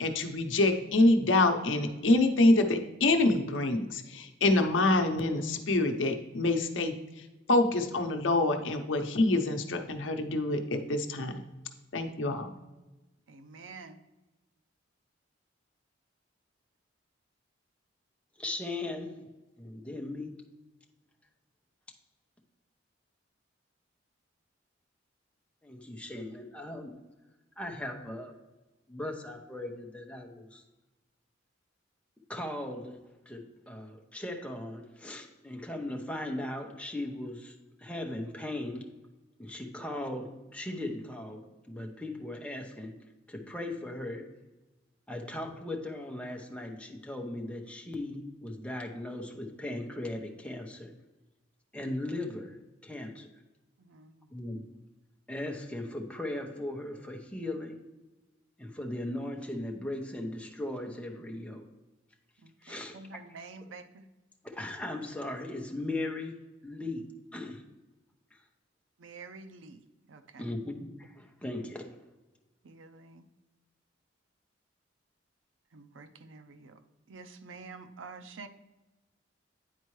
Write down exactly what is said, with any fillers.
and to reject any doubt in anything that the enemy brings in the mind and in the spirit that may stay focused on the Lord and what he is instructing her to do at this time. Thank you all. Amen. Shan, and then me. Thank you, Shannon. Um, I have a bus operator that I was called to uh, check on, and come to find out she was having pain, and she called, she didn't call, but people were asking to pray for her. I talked with her on last night, and she told me that she was diagnosed with pancreatic cancer and liver cancer. Mm-hmm. Asking for prayer for her, for healing, and for the anointing that breaks and destroys every yoke. What's her name, baby? I'm sorry, it's Mary Lee. Mary Lee, okay. Mm-hmm. Thank you. Healing and breaking every yoke. Yes, ma'am. Uh, Shan-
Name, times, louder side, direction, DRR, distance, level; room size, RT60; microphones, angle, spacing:
voice 1, 0.0-6.9 7.5-11.4 11.9-12.5, left 2 dB, 80° left, 6 dB, 0.7 m, -26 dB
voice 2, 13.3-14.0 53.8-54.3 62.4-64.0 69.0-69.8 70.1-70.5 72.6-73.3 75.7-76.8 77.1-78.5, right 4 dB, 90° right, 9 dB, 0.6 m, -48 dB
voice 3, 18.4-19.2 19.6-20.3 25.6-26.9 27.6-28.4 28.9-30.6 32.3-37.5 37.8-38.9 39.4-42.9 43.3-44.3 45.1-50.9 51.7-52.5 52.8-53.3 54.3-54.7 55.3-57.8 58.6-61.7 62.6-63.0 64.4-66.3 66.6-67.6 70.4-71.9, left 1 dB, 5° left, 1 dB, 0.8 m, -38 dB
9.4 x 4.4 x 3.1 m, 1.1 s
head